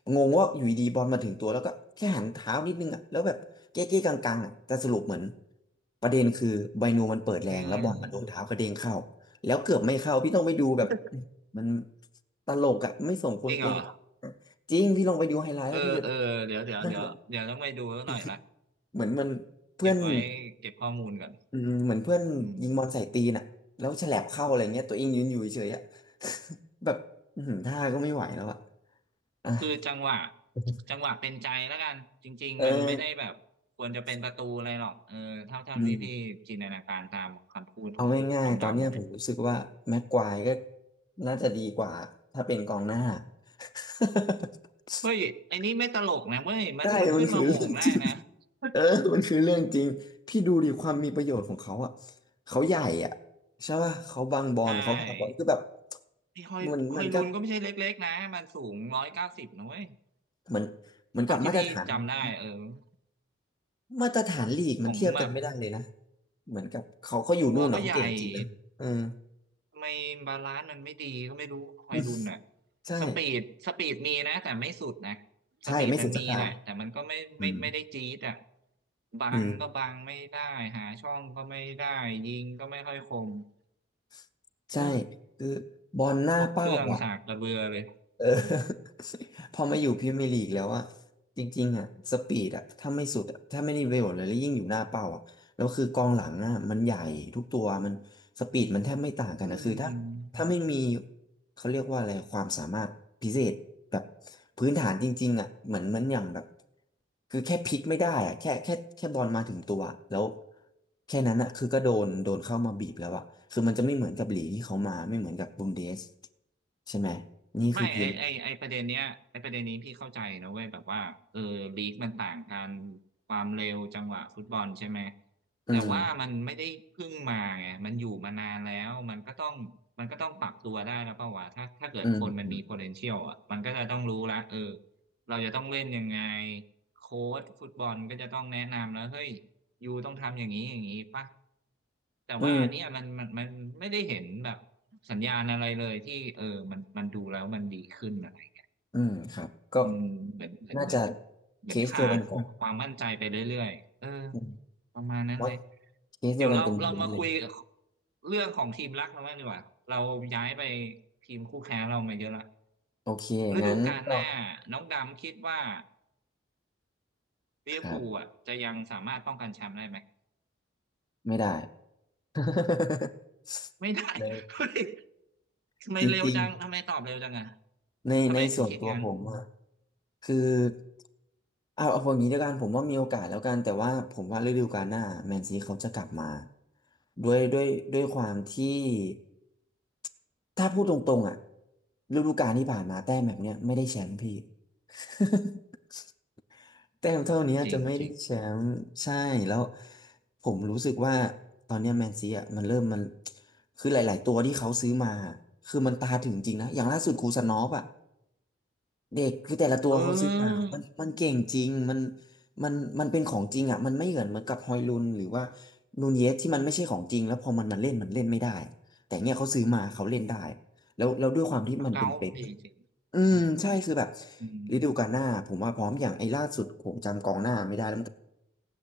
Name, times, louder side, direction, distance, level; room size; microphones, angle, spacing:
voice 1, 0.1-3.4 3.7-5.3 6.0-9.1 9.4-10.9 11.5-11.9 12.5-13.8 14.2-14.3 14.7-16.1 16.8-17.1 18.1-18.3 18.9-19.5 19.8-20.2 21.5-23.5 23.8-25.8 26.2-27.0 27.4-28.6 29.4-29.7 30.7-30.8 32.6-33.0 35.8-36.1 38.0-40.6 41.2-43.3 43.6-44.5 44.9-45.0 46.8-48.1 48.7-51.9 52.5-53.2 53.6-55.7 56.6-57.3 60.5-60.7 61.1-62.3 63.9-65.9 66.5-68.5 68.8-69.2 71.9-72.2 72.9-73.2 75.6-76.5 77.4-77.7 79.3-79.6 84.7-85.1 85.4-85.7 85.9-87.0 88.2-88.7 89.0-90.9 91.4-95.2 95.6-98.0 98.4-99.9 100.3-101.1 101.6-102.9 103.2-103.6 103.9-106.5 107.3-110.4 111.1-116.1 116.9-117.3 117.5-118.1 125.7-126.0 132.0-132.6 142.4-142.7 148.9-149.9 150.7-151.2 151.7-152.4 154.3-154.6 155.4-155.6 156.2-157.2 163.1-164.2 167.8-168.0 171.2-171.7 172.3-173.1 173.5-173.7 174.2-174.4 176.0-176.5 178.0-179.4 180.2-180.8 181.8-186.5 187.2-189.2 190.6-191.4 192.1-194.4 194.9-195.6 195.9-196.0 196.6-196.7 197.0-200.1 200.4-201.3 201.7-203.1 203.8-205.4 205.7-207.9 209.1-212.2 212.6-215.7 216.0-218.7 219.1-220.6 221.0-222.3 223.1-224.4 224.7-228.1, left 1 dB, 20° left, 0.6 m, -29 dB
voice 2, 7.5-8.1 10.9-11.0 13.5-13.9 15.7-18.4 19.8-21.4 22.4-22.6 29.6-30.3 30.7-33.3 33.8-38.1 38.4-38.9 45.0-48.2 48.6-48.7 54.7-55.3 56.4-59.9 61.3-62.8 64.9-65.3 67.4-68.4 69.7-72.4 72.9-75.2 75.6-78.4 79.1-83.4 84.8-85.0 86.4-87.9 88.3-88.5 99.4-100.3 117.7-123.0 123.3-125.1 125.7-129.7 130.0-134.8 135.3-136.6 137.0-139.4 139.8-141.3 142.3-144.6 145.0-148.5 149.8-151.0 151.6-152.2 152.6-154.4 154.9-155.6 156.4-157.6 158.2-161.0 161.3-162.5 163.5-165.8 167.7-170.0 173.8-175.0 175.8-177.5 178.3-179.1 197.3-198.1 209.9-210.8 221.9-222.6 223.3-223.4 224.4-224.8, right 4 dB, 55° right, 0.6 m, -34 dB
18.0 x 7.1 x 10.0 m
head